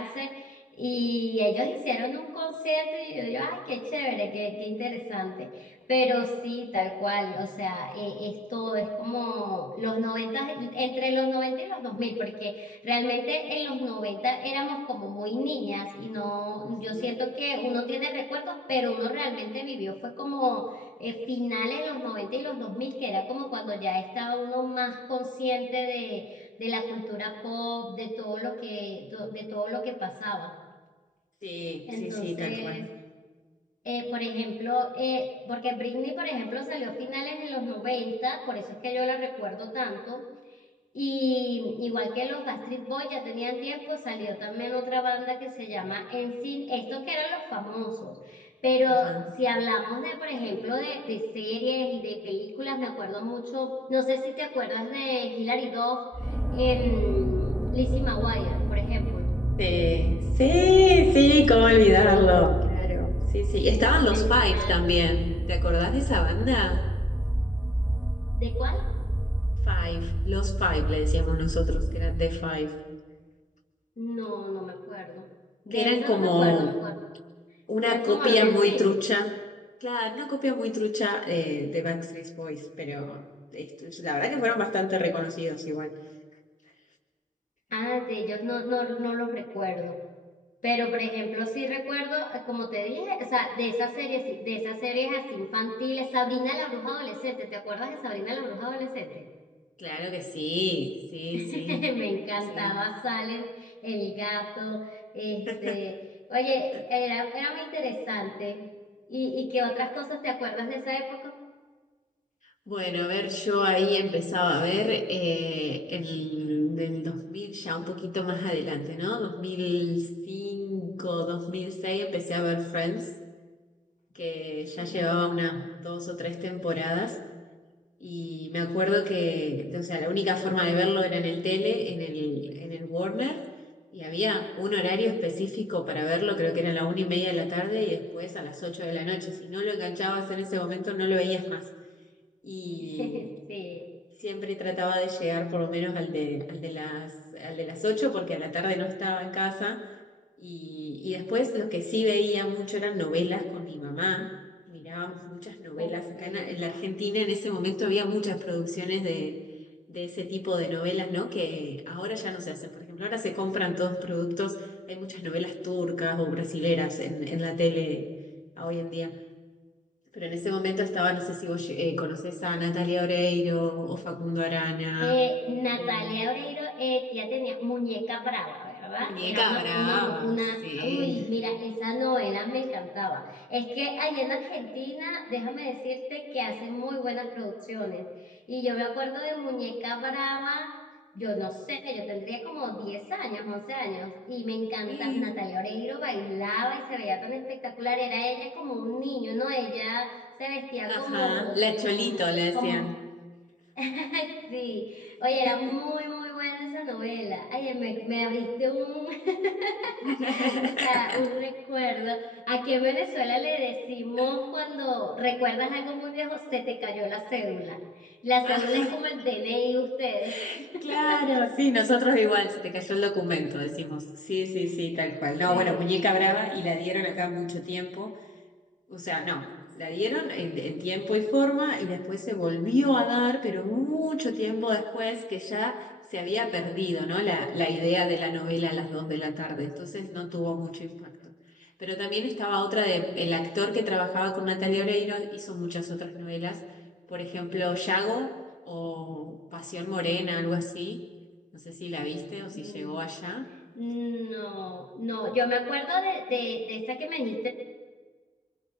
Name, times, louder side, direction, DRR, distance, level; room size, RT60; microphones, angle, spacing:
voice 1, 0.0-30.5 31.9-32.9 33.8-40.2 40.9-59.3 63.7-64.8 68.3-68.8 74.0-75.3 75.7-76.9 77.9-78.9 87.7-90.0 90.6-99.3 101.3-106.0 106.3-108.7 109.1-111.3 124.8-125.5 142.8-143.8 155.8-156.5 175.0-190.7 191.1-200.1 200.4-202.2 202.5-202.9 203.8-221.2 225.5-225.9 243.0-243.2 252.5-253.1 253.7-257.5, left 2 dB, 90° left, 0 dB, 2.7 m, -30 dB
voice 2, 31.4-32.9 49.0-49.2 59.6-66.8 69.7-72.7 75.7-76.7 77.7-79.3 79.8-83.2 83.5-85.9 99.8-101.9 102.5-102.8 105.5-105.8 112.7-123.0 124.2-127.2 128.0-133.4 133.9-141.6 142.4-143.2 144.2-149.8 150.4-154.3 154.7-159.3 159.9-168.0 168.6-169.2 170.1-175.1 175.8-176.2 179.0-180.4 180.6-181.3 194.9-195.3 200.9-202.9 205.5-205.6 210.0-211.2 214.2-214.3 218.5-218.9 220.3-228.2 228.9-241.1 241.8-246.6 247.1-248.3 248.7-251.0 251.5-253.5, left 2 dB, 70° left, 2 dB, 2.2 m, -28 dB
sound 1, 56.1-72.4, right 1 dB, ahead, 0.9 m, -27 dB
24.5 x 24.0 x 5.7 m, 1.4 s
wide cardioid pair, 65°, 13 cm